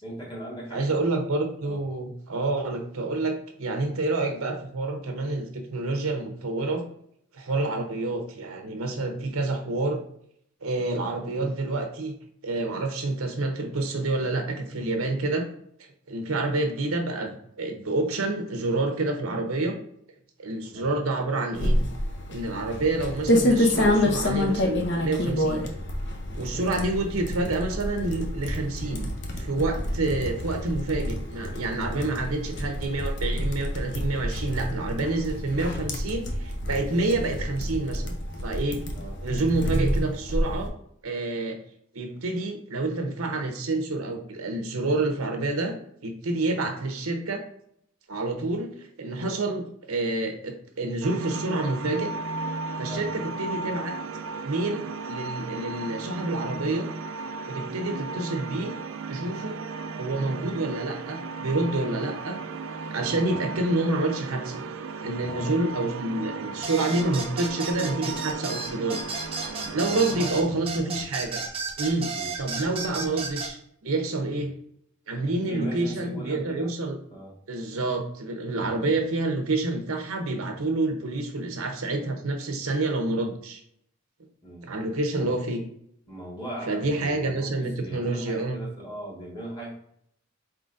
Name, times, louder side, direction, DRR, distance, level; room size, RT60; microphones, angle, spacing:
voice 1, 0.0-1.1 1.6-1.8 20.7-20.9 26.5-26.7 35.7-35.9 38.9-39.2 42.1-42.3 46.5-46.6 52.9-53.1 63.2-63.6 65.1-65.5 69.6-70.6 70.8-71.0 72.1-72.3 74.4-74.5 75.5-76.7 77.1-77.4 78.6-78.9 84.4-84.7 85.2-85.4 86.1-89.7, right 1 dB, 20° left, -3 dB, 1.4 m, -39 dB
voice 2, 0.7-6.8 7.3-10.0 10.6-12.1 12.4-15.5 15.8-19.8 20.4-21.8 22.3-25.7 26.3-29.1 29.4-38.1 38.4-38.8 39.2-40.7 41.0-41.6 41.9-45.7 46.0-47.4 48.1-52.1 52.8-53.9 54.4-56.9 57.5-58.7 59.1-59.6 60.0-62.4 62.9-64.6 65.0-69.4 69.7-71.4 71.8-72.1 72.4-74.5 75.1-77.0 77.5-83.6 84.6-85.6 86.7-88.6, right 2 dB, 90° right, 4 dB, 0.8 m, -28 dB
sound 1, 21.6-40.7, left 1 dB, 55° left, 0.7 m, -28 dB
sound 2, 51.0-70.3, right 4 dB, 65° right, 0.3 m, -35 dB
sound 3, 66.6-73.5, right 4 dB, 25° right, 0.6 m, -33 dB
4.4 x 3.8 x 2.5 m, 0.69 s
head